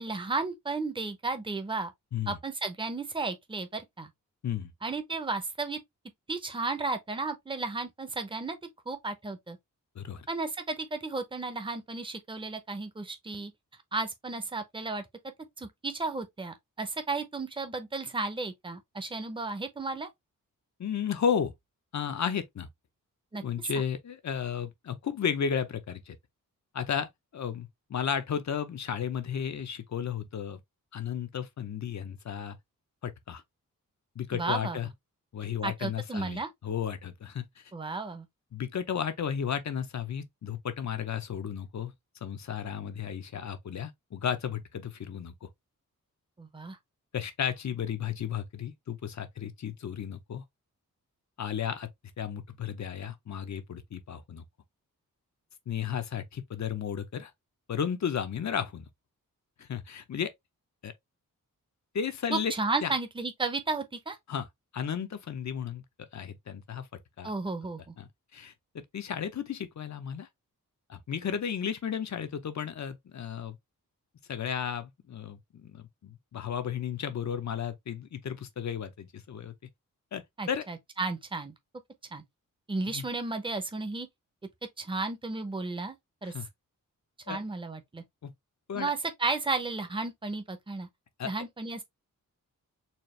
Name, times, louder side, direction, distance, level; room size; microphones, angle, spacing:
voice 1, 0.0-1.9 2.3-4.1 4.8-5.8 6.3-8.6 8.9-9.6 10.3-13.5 13.9-15.0 15.6-20.1 23.3-23.4 34.3-34.9 35.6-36.5 37.7-38.3 46.4-46.8 62.3-64.2 67.2-67.9 80.4-81.5 82.1-82.2 82.7-84.1 84.8-86.0 86.2-86.3 87.3-88.0 88.7-90.9 91.2-91.8, right 3 dB, 15° right, 0.7 m, -33 dB
voice 2, 10.0-10.3 20.8-21.5 21.9-22.7 23.4-26.1 26.7-30.6 30.9-32.6 33.0-33.4 34.2-34.9 35.3-37.5 38.5-41.9 42.2-45.5 47.1-50.4 51.4-51.9 52.2-54.4 55.7-57.3 57.7-58.8 59.6-60.3 60.8-60.9 61.9-62.5 62.8-62.9 64.3-64.5 64.7-65.8 66.1-66.9 67.2-67.3 68.0-70.3 70.9-73.6 74.3-79.5 80.1-80.2 80.5-80.6 82.9-83.0 86.2-86.5 87.3-87.4 88.2-88.3 88.7-88.9 91.2-91.3, left 8 dB, 55° left, 0.7 m, -33 dB
4.3 x 2.5 x 3.1 m
wide cardioid pair, 120°, 33 cm